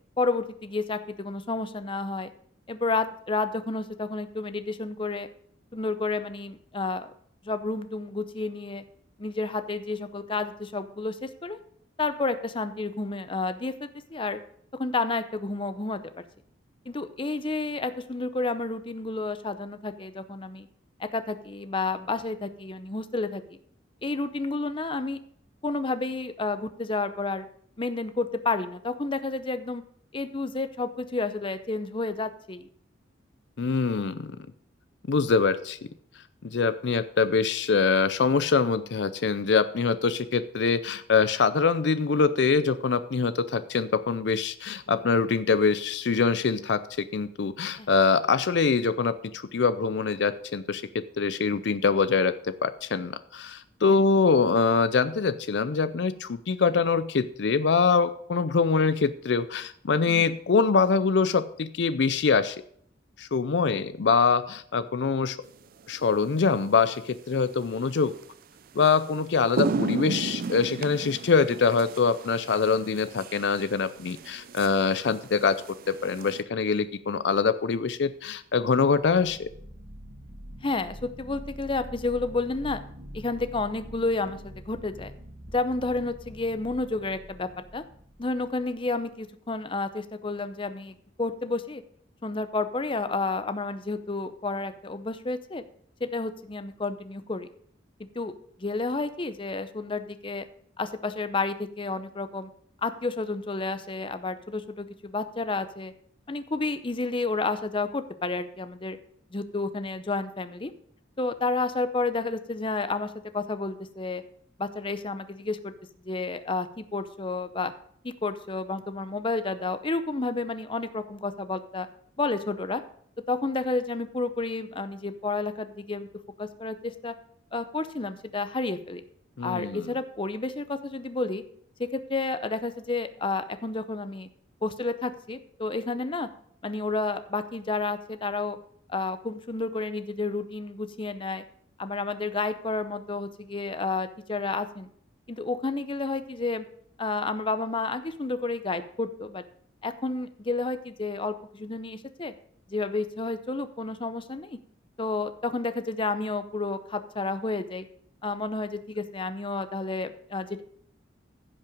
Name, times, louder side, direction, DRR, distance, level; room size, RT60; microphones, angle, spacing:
voice 1, 0.2-2.3 2.7-5.3 5.7-7.1 7.4-8.8 9.2-11.6 12.0-14.4 14.8-16.0 16.9-20.7 21.0-23.4 24.0-25.2 25.6-27.5 27.8-29.8 30.1-32.7 47.8-47.9 51.4-51.6 60.1-60.2 80.6-82.8 83.1-85.1 85.5-87.8 88.2-91.8 92.2-95.6 96.0-97.5 98.1-100.5 100.8-102.5 102.8-105.9 106.3-109.0 109.3-110.7 111.2-114.2 114.6-115.7 116.0-117.7 118.2-121.9 122.2-122.8 123.3-126.1 126.4-127.1 127.5-129.0 129.4-131.4 131.8-134.3 134.6-136.3 136.6-138.6 138.9-141.4 141.8-144.9 145.3-146.6 147.0-149.4 149.8-152.3 152.7-154.6 155.0-157.9 158.2-160.6, left 3 dB, 30° left, 11 dB, 0.6 m, -30 dB
voice 2, 33.6-34.4 35.1-35.8 36.4-50.8 51.2-52.3 52.6-62.6 63.2-65.4 65.9-68.1 68.8-75.6 75.9-79.5 129.4-129.9, left 5 dB, 65° left, 13 dB, 0.5 m, -24 dB
sound 1, 65.8-66.1 68.2-68.3 68.8-69.0 69.3-76.4, right 4 dB, 50° right, 0.4 m, -34 dB
sound 2, 74.0-74.5 78.9-89.1, equal, 75° right, 1.8 m, -45 dB
15.5 x 5.6 x 5.2 m, 0.63 s
head